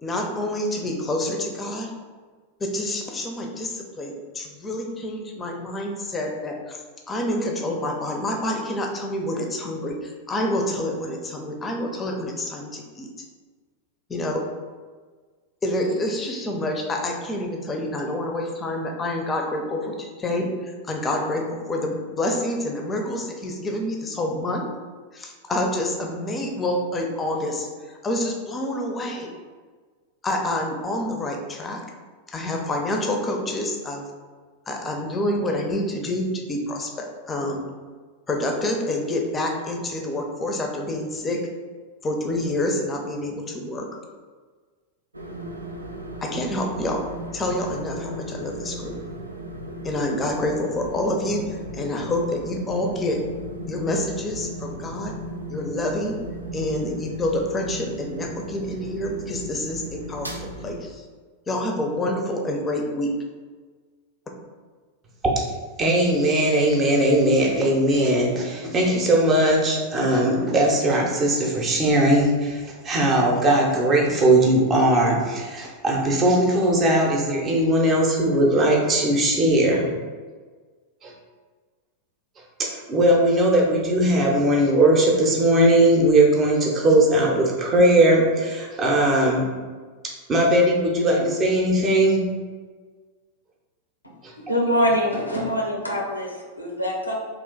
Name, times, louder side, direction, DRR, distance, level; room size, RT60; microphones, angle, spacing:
voice 1, 0.0-1.9 2.6-6.8 7.1-13.1 14.1-14.4 15.6-24.6 25.1-27.7 28.0-29.3 30.2-31.8 32.3-34.1 34.7-37.7 38.3-41.4 42.0-43.9 46.2-47.0 47.3-49.0 49.8-51.5 51.7-53.2 53.7-55.1 55.5-56.2 56.5-60.3 60.6-61.0 61.5-63.2 64.3-64.4, left 1 dB, 20° left, 1 dB, 0.6 m, -27 dB
sound 1, 45.1-60.8, equal, 80° right, 0.4 m, -36 dB
voice 2, 65.8-79.9 81.0-81.1 82.6-89.5 90.3-92.3, right 1 dB, 25° right, -1 dB, 0.7 m, -19 dB
voice 3, 94.5-97.1, equal, 85° left, -1 dB, 0.7 m, -24 dB
3.1 x 2.4 x 3.7 m, 1.5 s
figure-of-eight pair, 90°, 0 cm